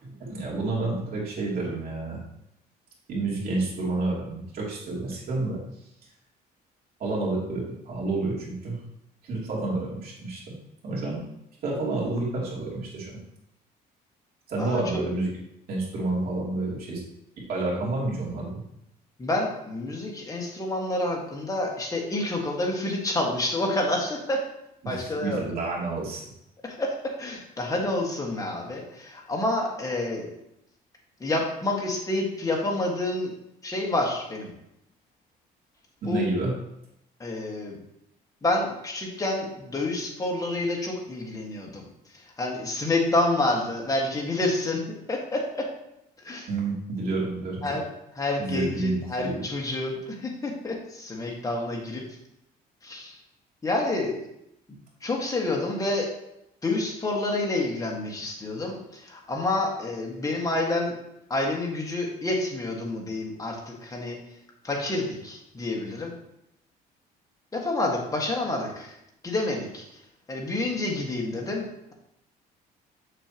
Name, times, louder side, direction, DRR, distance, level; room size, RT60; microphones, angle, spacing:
voice 1, 0.0-2.2 3.1-5.6 7.0-8.8 9.2-10.5 10.8-11.2 11.6-13.1 14.5-15.3 15.7-17.0 17.5-18.6 24.8-26.2 36.0-36.5 46.5-47.7 48.4-49.4, right 2 dB, 60° right, -4 dB, 2.9 m, -29 dB
voice 2, 19.2-24.4 24.8-25.4 26.6-30.3 31.2-33.3 33.6-34.5 36.0-36.3 37.2-37.8 38.4-41.9 42.4-44.8 45.1-45.7 46.2-46.5 47.6-47.9 48.2-52.0 52.8-53.2 53.6-54.2 55.0-56.1 56.6-60.9 61.3-64.2 64.6-66.1 67.5-68.9 69.2-69.8 70.3-71.9, left 2 dB, 20° left, 0 dB, 1.7 m, -28 dB
6.8 x 6.5 x 3.0 m, 0.81 s
cardioid pair, 110°, 17 cm